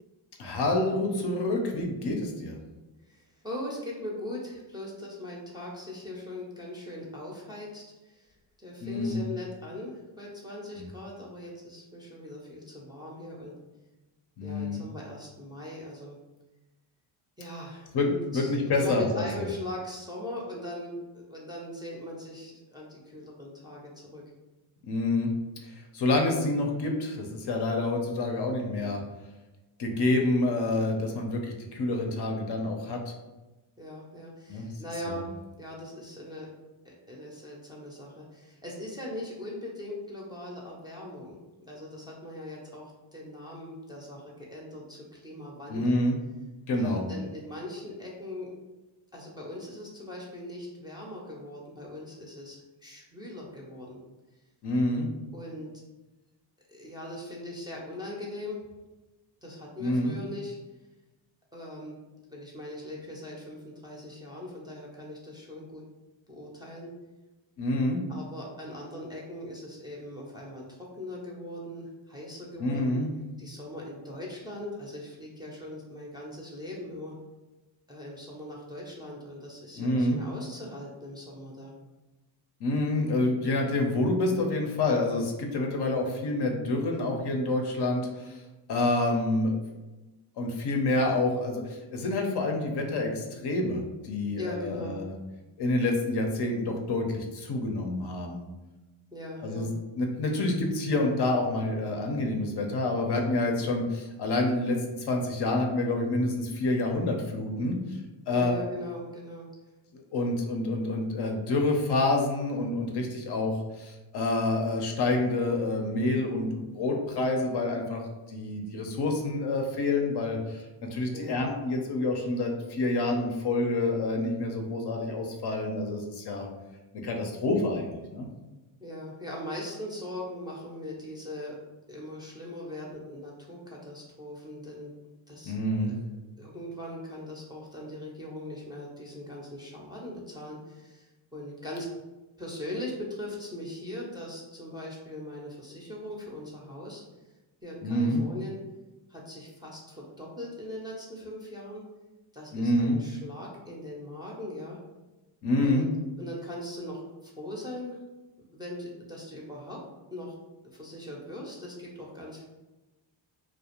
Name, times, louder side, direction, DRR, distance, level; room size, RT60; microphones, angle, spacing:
voice 1, 0.4-2.6 8.8-9.2 10.8-10.9 14.4-14.8 17.9-18.1 18.3-19.4 24.9-25.3 25.6-29.0 29.8-33.1 34.5-34.7 35.1-35.2 45.7-46.2 46.7-47.1 54.6-55.1 59.8-60.1 67.6-68.0 72.6-73.1 79.8-80.2 82.6-88.4 88.7-89.5 90.4-95.1 95.6-98.5 99.4-108.0 108.3-108.6 109.9-118.0 118.3-126.5 127.0-128.3 135.4-135.9 147.8-148.2 152.5-153.0 155.4-155.9, left 2 dB, 55° left, 2 dB, 0.5 m, -28 dB
voice 2, 3.1-8.3 8.6-13.5 14.4-16.2 17.4-24.2 33.8-36.5 36.8-46.0 46.7-48.5 49.1-54.0 55.3-55.7 56.7-58.6 59.4-60.6 61.5-62.0 62.3-65.8 66.3-66.9 68.1-72.9 73.4-77.2 77.9-81.7 94.4-95.0 99.1-99.7 108.3-109.4 121.1-121.4 128.8-131.6 131.9-134.9 135.3-135.5 136.4-141.9 142.4-147.0 147.6-148.6 149.1-151.9 152.3-154.8 155.6-155.9 156.2-158.0 158.5-159.8 160.1-160.3 160.7-162.4, left 1 dB, 10° right, -5 dB, 0.4 m, -40 dB
2.4 x 2.1 x 2.9 m, 1.1 s
cardioid pair, 80°, 50 cm